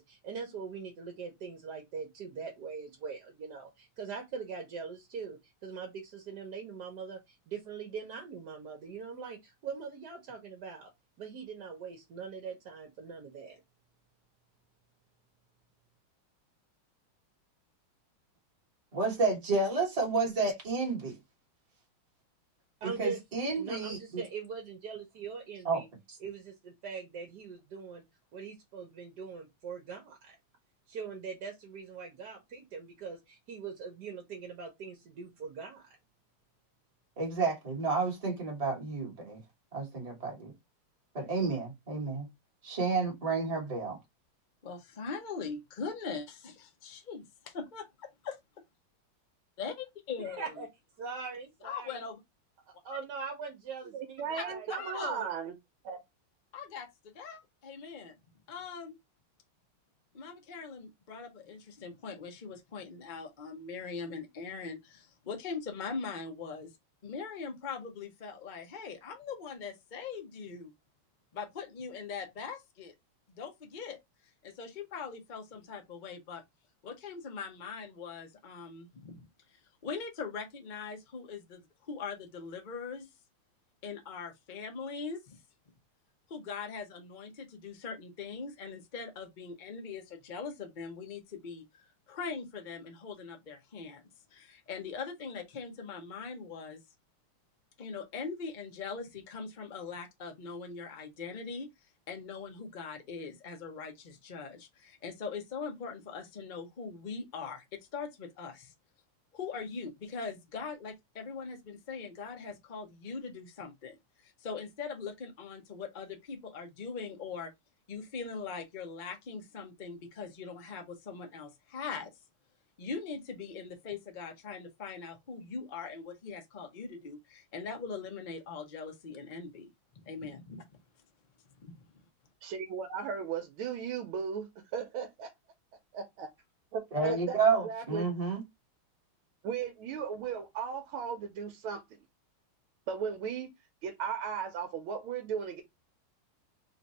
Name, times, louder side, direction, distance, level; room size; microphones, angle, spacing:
voice 1, 0.0-10.9 11.2-13.6 22.8-23.2 23.5-25.9 26.2-28.0 28.3-30.4 30.9-36.0 50.2-50.7 51.0-52.0 52.8-54.7 55.2-55.3, right 5 dB, 60° right, 1.4 m, -42 dB
voice 2, 18.9-21.1 23.0-24.2 25.6-25.8 37.2-39.4 39.7-40.5 41.1-42.3 42.6-44.0 136.9-138.4, right 4 dB, 20° right, 1.1 m, -30 dB
voice 3, 44.6-48.4 49.6-50.6 51.6-52.2 54.3-55.3 56.5-58.2 58.5-59.0 60.1-66.7 67.0-70.7 71.3-72.9 73.3-74.0 74.4-76.4 76.8-79.2 79.5-83.1 83.8-85.4 86.3-94.0 94.3-96.8 97.8-101.7 102.1-108.7 109.3-117.5 117.9-122.1 122.8-129.7 129.9-130.6 131.6-131.8, left 5 dB, 70° left, 0.4 m, -41 dB
voice 4, 53.9-55.5 55.8-56.0 132.4-135.3 135.9-136.3 136.7-138.1 139.4-142.0 142.9-143.5 143.8-145.6, right 7 dB, 80° right, 1.5 m, -36 dB
3.9 x 2.6 x 4.1 m
omnidirectional pair, 2.3 m